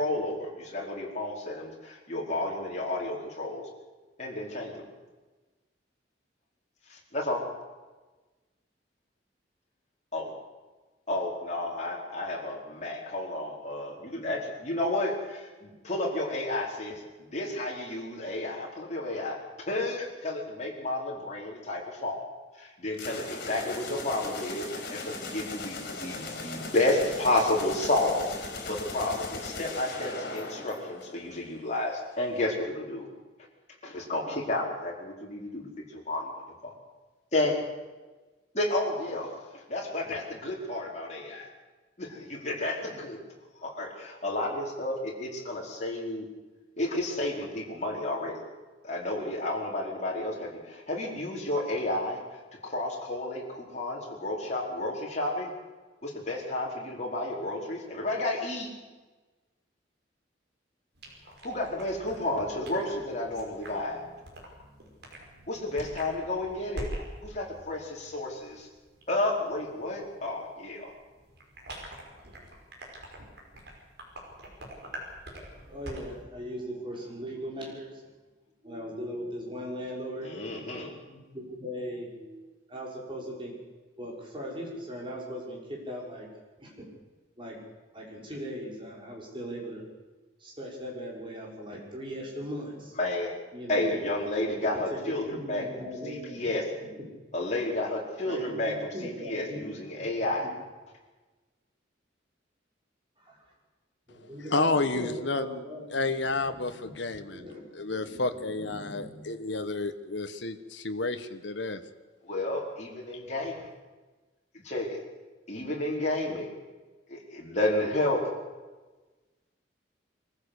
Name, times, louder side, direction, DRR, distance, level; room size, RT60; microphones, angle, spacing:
voice 1, 0.0-3.6 4.2-4.8 7.1-7.4 10.1-10.3 11.1-19.4 19.6-22.2 22.6-33.1 33.8-36.3 36.6-36.7 37.3-37.5 38.5-41.5 42.0-43.2 43.6-46.3 46.8-48.4 48.8-52.2 52.6-55.5 56.0-58.7 61.4-64.0 65.5-66.9 67.2-68.7 69.1-70.9 80.2-80.9 93.0-93.3 93.7-96.6 97.3-98.7 99.0-100.5 112.3-113.7 114.5-115.0 115.5-116.5 117.1-118.2, left 1 dB, 40° left, -2 dB, 4.6 m, -31 dB
sound 1, 22.9-31.6, left 3 dB, 60° left, 5.3 m, -39 dB
sound 2, 60.9-76.2, right 1 dB, 60° right, 5.8 m, -45 dB
voice 2, 75.5-77.9 78.6-80.3 81.0-83.5 84.0-86.3 86.6-86.7 87.4-87.6 87.9-89.8 90.4-93.0 93.5-94.0 94.4-96.5 96.8-96.9 98.2-99.6 100.0-100.1 100.4-100.5 103.2-103.4 104.1-106.1 106.4-109.1, equal, 25° right, -2 dB, 6.1 m, -39 dB
voice 3, 104.5-105.6 105.9-107.5 107.7-111.8, left 3 dB, 75° left, 8 dB, 1.3 m, -30 dB
23.5 x 15.0 x 8.3 m, 1.2 s
head